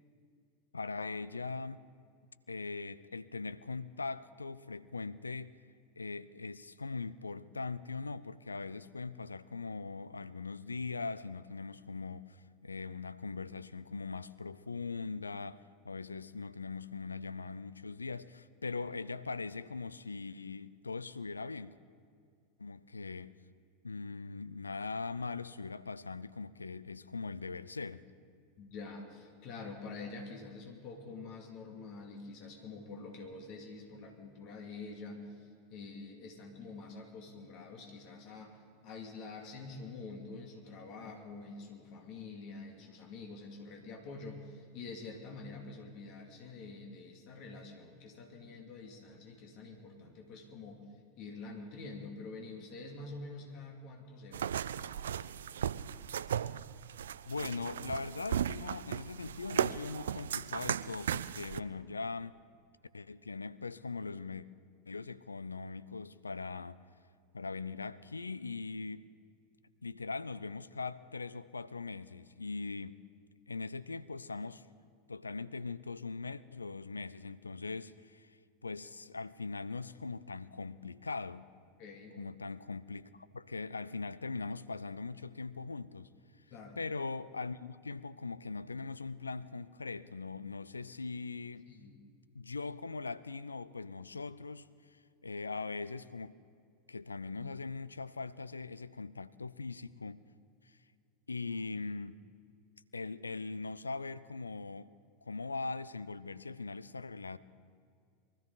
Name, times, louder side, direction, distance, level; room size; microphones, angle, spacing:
voice 1, 0.7-1.9 2.5-5.5 6.0-21.8 22.6-23.4 23.8-28.0 57.3-62.4 62.9-64.5 64.9-66.8 67.3-69.1 69.8-73.0 73.5-74.7 75.1-81.5 82.2-86.1 86.8-91.7 92.3-96.3 96.9-100.2 100.6-100.8 101.3-102.2 102.9-104.9 105.2-107.4, left 4 dB, 85° left, 0.4 m, -41 dB
voice 2, 28.6-38.6 38.8-50.8 51.2-54.6 56.5-56.6 81.8-82.2 86.5-86.8 91.7-92.1, left 3 dB, 50° left, 2.6 m, -47 dB
sound 1, 54.3-61.6, right 9 dB, 70° right, 0.3 m, -36 dB
23.0 x 13.5 x 4.0 m
figure-of-eight pair, 90°, 0 cm